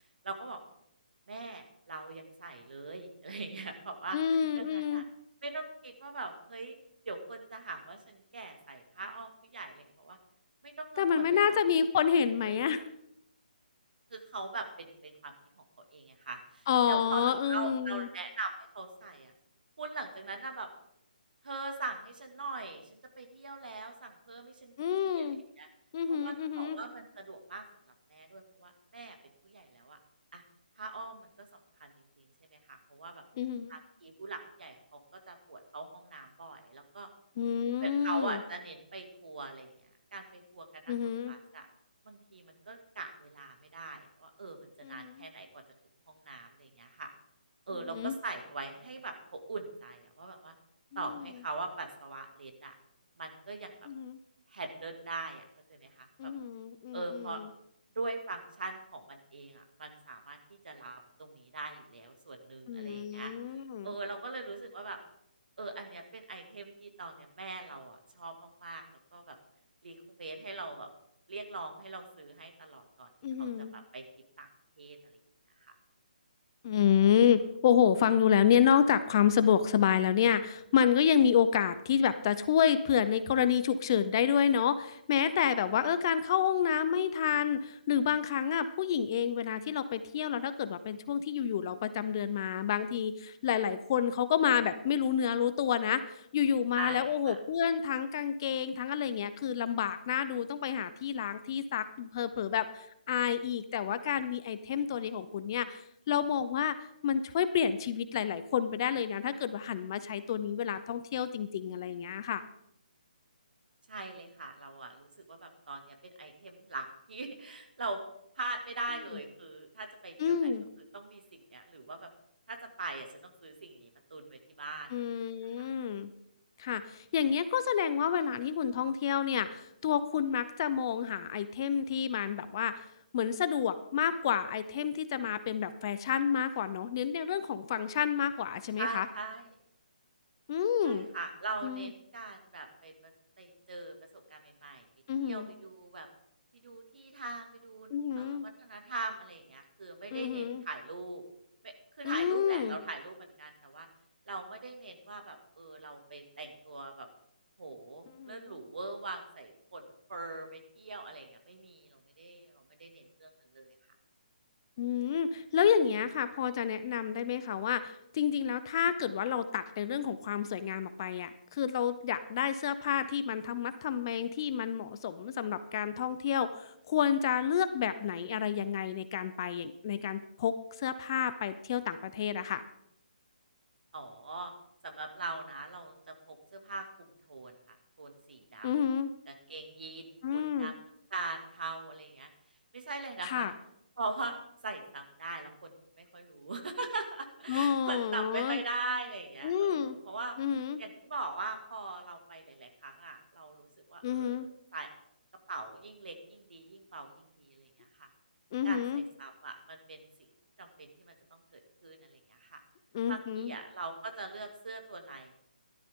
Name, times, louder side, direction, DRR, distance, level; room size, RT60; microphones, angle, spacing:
voice 1, 0.2-0.6 1.3-5.0 5.4-6.8 7.1-10.2 10.6-11.6 12.3-12.6 14.1-15.3 15.9-19.3 19.8-20.7 21.4-25.2 25.6-25.7 26.1-27.6 28.1-29.2 29.4-30.0 30.3-30.4 30.8-31.5 31.8-32.3 32.5-33.2 33.7-35.0 35.3-37.1 37.8-39.7 40.1-41.0 41.3-41.7 42.1-45.6 46.1-47.1 47.7-50.5 51.0-52.7 53.2-53.7 54.5-55.4 55.7-56.3 56.9-57.4 58.0-63.3 63.8-65.0 65.6-68.4 68.6-68.8 69.1-69.4 69.8-70.9 71.3-73.1 73.4-74.0 74.4-74.5 74.8-75.0 75.6-75.7 96.8-97.4 113.9-118.0 118.4-120.5 120.9-122.1 122.5-125.1 125.6-125.7 138.8-139.5 140.8-143.1 143.4-144.9 145.2-146.1 146.6-151.2 151.6-153.9 154.3-157.1 157.6-163.7 183.9-184.5 184.8-188.7 189.3-190.8 191.1-192.3 192.7-193.5 194.0-194.4 194.6-200.4 200.8-204.5 204.7-204.9 205.5-207.7 208.0-208.1 208.6-210.0 210.6-212.6 213.1-215.3, right 3 dB, 75° right, 5 dB, 2.2 m, -41 dB
voice 2, 4.1-5.0 11.0-12.8 16.7-18.1 24.8-25.4 25.9-26.8 33.4-33.8 37.4-38.4 40.9-41.3 44.8-45.3 47.9-48.1 50.9-51.2 53.9-54.2 56.2-57.4 62.7-63.9 73.2-73.7 76.6-112.4 120.2-120.6 124.9-126.1 126.6-132.9 133.1-139.1 140.5-141.1 141.6-141.9 145.1-145.5 147.9-148.5 150.1-150.6 152.0-152.8 158.2-158.5 164.8-182.6 188.6-189.1 190.2-190.7 193.2-193.5 197.5-198.6 199.4-200.0 200.4-200.8 204.0-204.5 208.5-209.0 212.9-213.5, left 8 dB, 30° left, 13 dB, 0.6 m, -29 dB
15.0 x 12.5 x 3.7 m, 0.75 s
hypercardioid pair, 170°, 5 cm